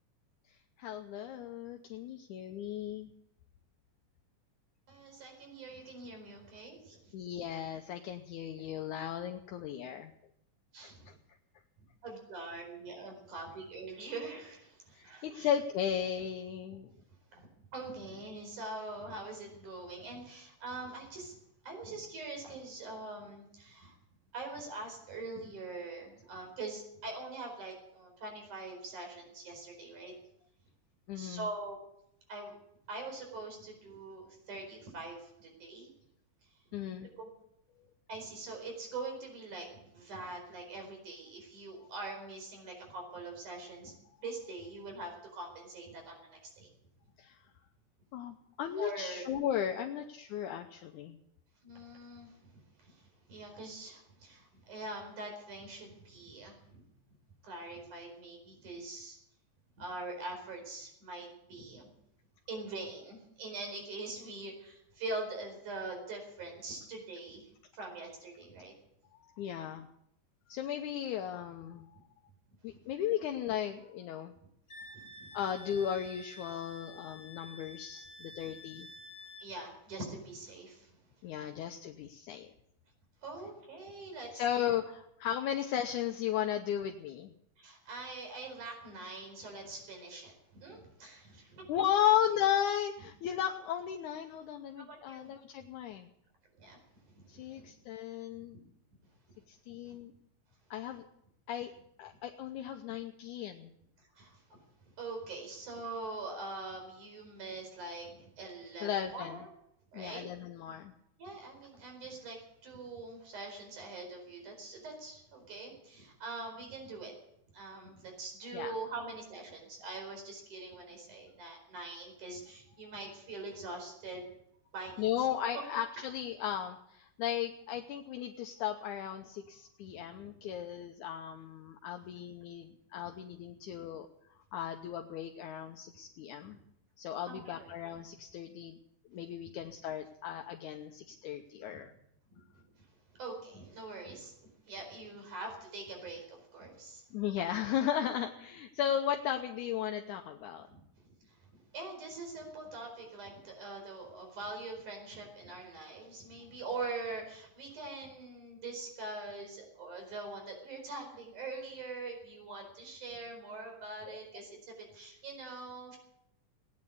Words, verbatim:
Hello, can you hear me? Yes, I can hear you. Can hear me, okay? Yes, I can hear you loud and clear. I'm sorry. Yeah, I'm coughing earlier. It's okay. Okay, so how is it going? And um, I just I was just curious because um I was asked earlier um because I only have like uh, twenty-five sessions yesterday, right? Mm-hmm. So I I was supposed to do thirty-five today. Mm-hmm. I see. So it's going to be like that, like every day. If you are missing like a couple of sessions this day, you will have to compensate that on the next day. Oh, I'm not Or, sure. I'm not sure actually. mm, yeah, because um, that thing should be clarified maybe because our efforts might be in vain. In any case, we feel the difference today from yesterday, right? Yeah. So maybe um we, maybe we can like, you know, uh do our usual um numbers, the thirty. Yeah, just to be safe. Yeah, just to be safe. Okay, let's do. So, how many sessions you want to do with me? I I lack nine, so let's finish it. Mm? Wow, nine! You lack only nine. Hold on, let How me about you? uh let me check mine. Yeah. Six, ten, sixteen. I have I I I only have nineteen. Okay, so um, you missed like eleven eleven. more, Yeah, right? eleven more. Yeah, I mean, I'm just like two sessions ahead of you. That's that's okay. Um, we can do it. Um, let's Yeah. do how many sessions? I was just kidding when I say that nine, because you might feel exhausted by No, I actually um like I think we need to stop around six p m cuz um I'll be need I'll be needing to uh do a break around six p m. So I'll be back Okay. around six thirty. Maybe we can start uh, again six thirty or Okay, no worries. Yeah, you have to take a break, of course. yeah. So what topic do you want to talk about? Yeah, just a simple topic like the uh, the uh, value of friendship in our lives, maybe, or we can discuss or the one that we are tackling earlier. If you want to share more about it, because it's a bit, you know.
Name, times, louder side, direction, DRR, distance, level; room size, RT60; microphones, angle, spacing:
voice 1, 0.5-3.1 7.1-10.1 10.8-11.2 14.9-16.9 31.1-31.4 36.7-37.1 37.8-37.9 47.2-47.4 48.1-51.2 69.1-69.9 70.5-71.9 72.6-74.3 75.3-78.9 81.2-82.5 84.3-87.3 91.7-96.1 97.3-98.6 99.5-100.1 100.7-101.1 101.5-101.7 102.0-103.7 108.8-109.4 109.9-110.9 118.5-118.7 125.0-134.1 134.5-136.6 137.0-138.8 139.1-141.9 147.1-150.7 164.1-164.2, left 10 dB, 75° left, 5 dB, 2.1 m, -35 dB
voice 2, 4.9-7.1 10.7-11.2 11.8-15.5 17.3-17.5 17.7-21.4 21.6-24.0 24.3-30.1 31.2-31.8 32.3-32.6 32.9-35.9 36.4-36.8 37.2-37.3 38.1-43.9 44.2-46.7 48.8-49.3 49.8-49.9 51.6-56.8 57.4-59.2 59.8-61.9 62.5-68.7 72.6-72.8 74.9-75.3 78.4-78.5 79.4-81.2 83.2-84.7 87.6-91.7 94.8-95.3 96.6-97.7 98.5-98.6 99.3-99.4 99.8-100.0 104.0-109.5 109.9-110.5 111.2-117.1 117.5-124.2 124.7-126.0 129.9-130.3 132.0-132.1 133.0-133.1 136.5-136.6 137.3-137.7 139.4-139.5 141.7-141.8 142.3-142.9 143.1-147.0 150.7-166.0, right 3 dB, 65° right, 3 dB, 6.0 m, -44 dB
Wind instrument woodwind instrument, 74.7-79.5, left 1 dB, 30° left, 1.9 m, -51 dB
18.0 x 9.7 x 8.3 m, 0.75 s
omnidirectional pair, 3.9 m